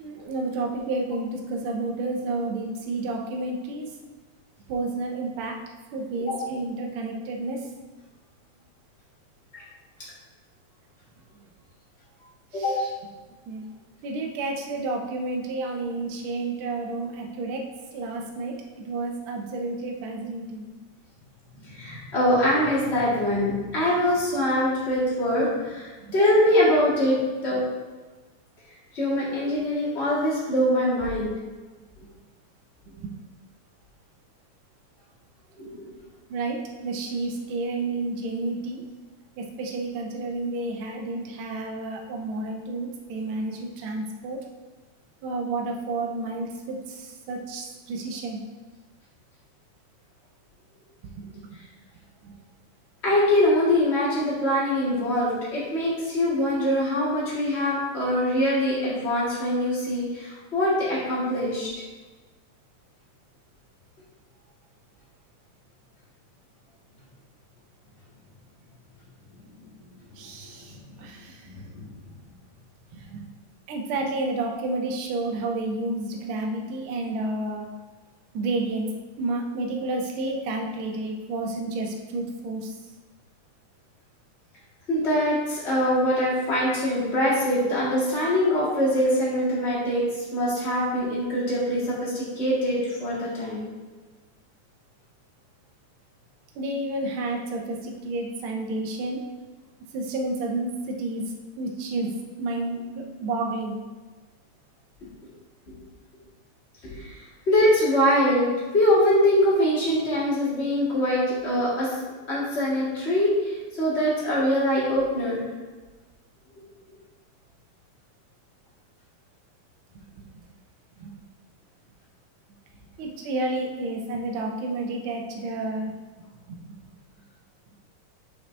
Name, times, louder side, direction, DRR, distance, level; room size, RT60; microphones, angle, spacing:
voice 1, 0.0-3.9 4.7-5.6 5.9-7.6 12.5-12.7 13.5-13.6 14.0-17.6 17.9-18.6 18.8-20.7 33.0-33.1 36.3-38.8 39.4-44.4 45.2-48.4 51.2-51.3 52.2-52.3 70.2-71.5 72.9-73.3 73.7-77.7 78.3-78.9 79.2-82.7 96.6-99.2 99.9-101.2 101.6-102.1 102.4-103.8 120.2-120.3 121.0-121.1 123.0-125.9 126.5-126.6, right 2 dB, 75° right, 1 dB, 1.2 m, -30 dB
voice 2, 12.5-12.8 21.8-27.2 27.4-27.6 28.9-31.3 35.6-35.9 53.0-61.7 71.7-71.8 84.9-90.0 90.3-93.6 106.8-107.1 107.5-108.5 108.7-111.9 112.3-113.3 113.8-115.5, left 1 dB, 25° left, -7 dB, 1.7 m, -23 dB
5.6 x 5.6 x 3.3 m, 1.3 s
omnidirectional pair, 3.4 m